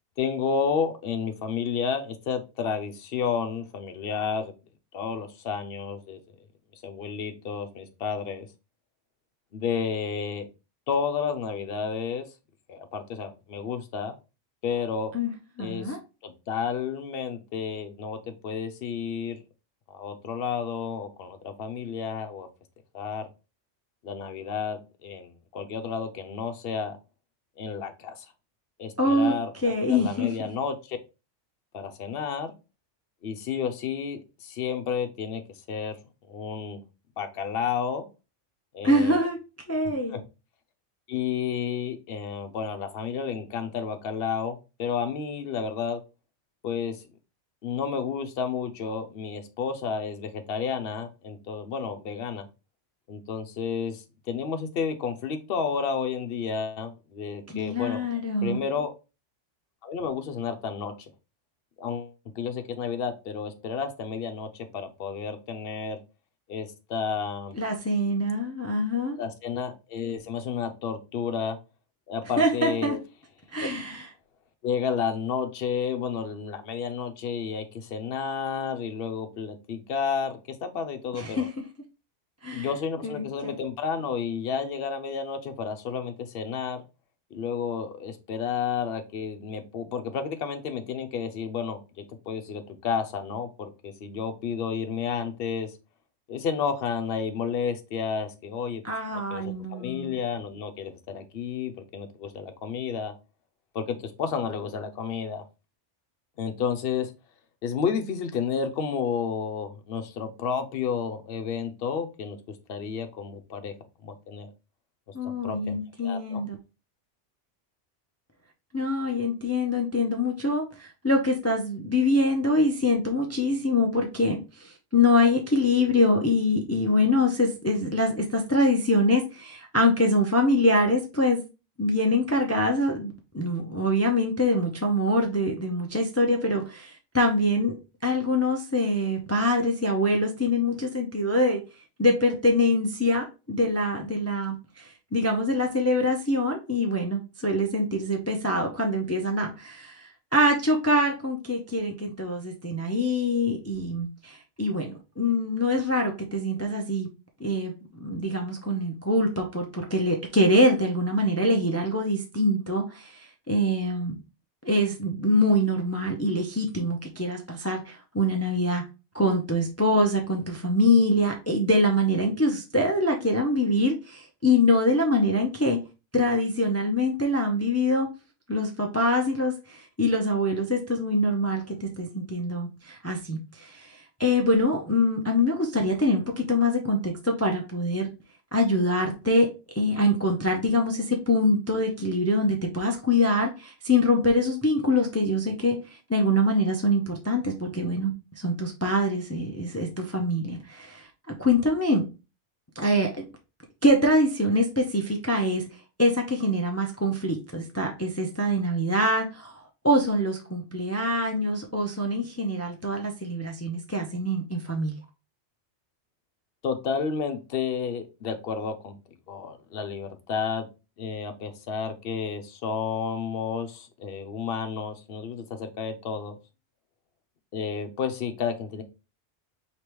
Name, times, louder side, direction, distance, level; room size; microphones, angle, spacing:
voice 1, 0.2-4.5 4.9-6.2 6.8-8.5 9.5-10.5 10.9-12.2 12.7-14.2 14.6-15.1 15.6-16.0 16.2-19.4 19.9-22.5 22.9-23.2 24.0-27.0 27.6-28.3 28.8-29.5 29.9-31.0 31.7-32.6 33.2-35.4 35.7-36.0 36.3-36.8 37.2-38.0 38.7-39.3 39.8-40.2 41.1-46.0 46.6-47.0 47.6-52.4 53.1-58.0 58.4-58.9 59.8-60.9 61.8-66.0 66.5-67.6 69.2-71.6 72.1-73.0 73.6-73.7 74.6-81.5 82.5-86.8 87.3-95.7 96.3-98.8 99.3-99.4 99.7-103.1 103.7-105.4 106.4-107.1 107.6-112.4 112.7-113.7 114.0-114.5 115.2-116.4 216.6-219.0 219.3-220.7 221.0-226.4 227.5-228.8, left 6 dB, 60° left, 0.8 m, -31 dB
voice 2, 15.6-16.0 29.0-29.4 29.6-30.3 38.8-39.4 39.7-40.2 57.5-58.6 67.6-69.2 72.4-73.0 73.5-74.0 81.1-81.5 82.4-82.7 83.0-83.6 98.8-100.2 115.1-116.6 118.7-131.4 131.8-137.7 138.0-141.6 142.0-157.1 157.4-164.1 164.6-168.8 169.1-175.8 176.1-178.1 178.5-188.1 188.5-189.5 189.7-195.8 196.1-198.1 198.4-201.1 201.4-202.0 202.8-203.3 203.8-205.6 206.0-214.9, left 1 dB, 20° left, 0.4 m, -24 dB
5.0 x 3.0 x 3.0 m
omnidirectional pair, 1.2 m